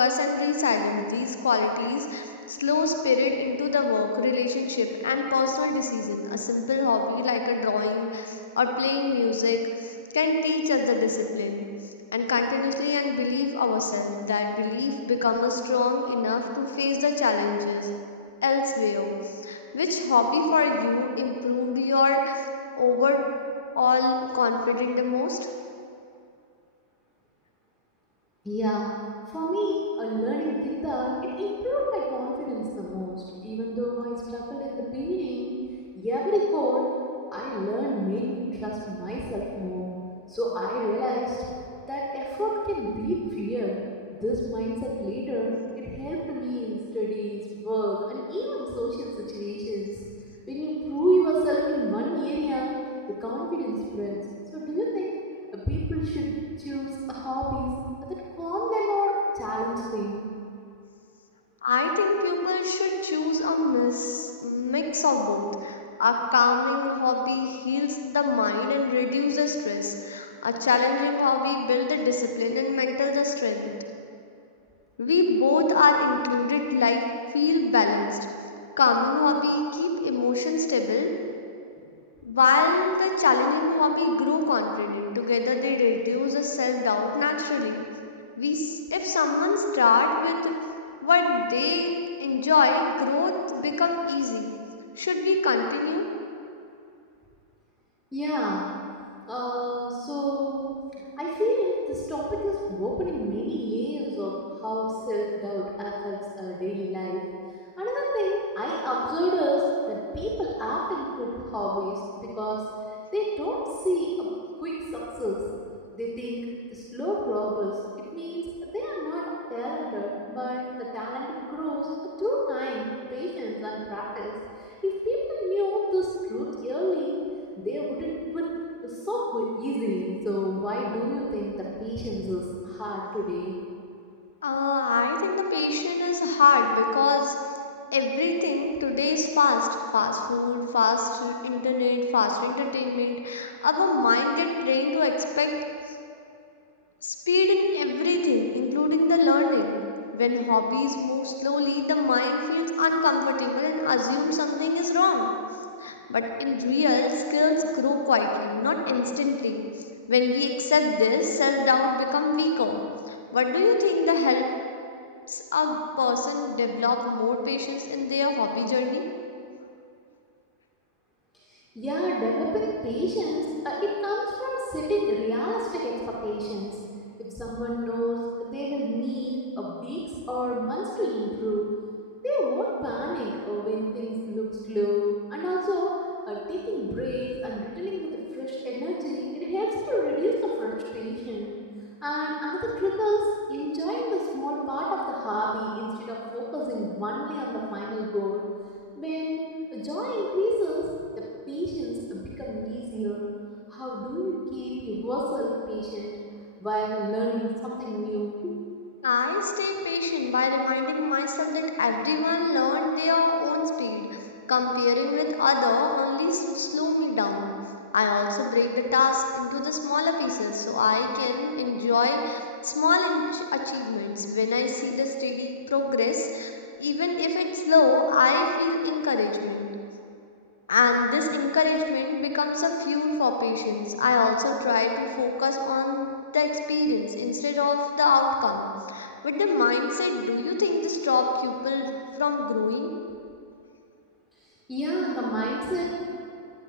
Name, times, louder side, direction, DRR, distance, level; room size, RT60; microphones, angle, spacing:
voice 1, 0.0-11.7 12.1-17.9 18.4-22.4 22.8-23.3 23.8-25.4 61.6-73.7 75.0-77.0 77.3-78.2 78.8-81.1 82.2-87.8 88.4-90.5 91.0-91.9 92.2-94.5 95.0-96.0 134.4-137.3 137.9-145.5 147.0-149.8 150.1-155.3 155.8-159.6 160.1-162.8 163.1-164.5 165.3-169.0 209.0-214.1 214.5-217.5 217.9-226.5 226.8-229.7 230.7-242.9, left 4 dB, 70° left, 7 dB, 1.1 m, -24 dB
voice 2, 28.4-28.9 29.3-35.6 35.9-36.9 37.3-39.9 40.3-41.4 41.9-43.8 44.1-49.9 50.5-52.8 53.1-54.2 54.5-55.2 55.5-56.3 56.6-57.7 58.0-60.3 81.8-81.9 98.1-98.7 99.3-107.2 107.8-114.3 114.6-115.4 115.9-119.2 119.5-121.9 122.2-127.2 127.6-128.5 128.8-133.6 171.5-176.8 177.2-181.7 182.2-185.9 186.3-191.6 192.0-198.5 199.0-199.4 199.7-203.3 203.7-206.2 206.6-208.6 244.7-245.9, equal, 5° left, -6 dB, 2.5 m, -29 dB
24.0 x 14.5 x 2.7 m, 2.5 s
figure-of-eight pair, 90°, 0 cm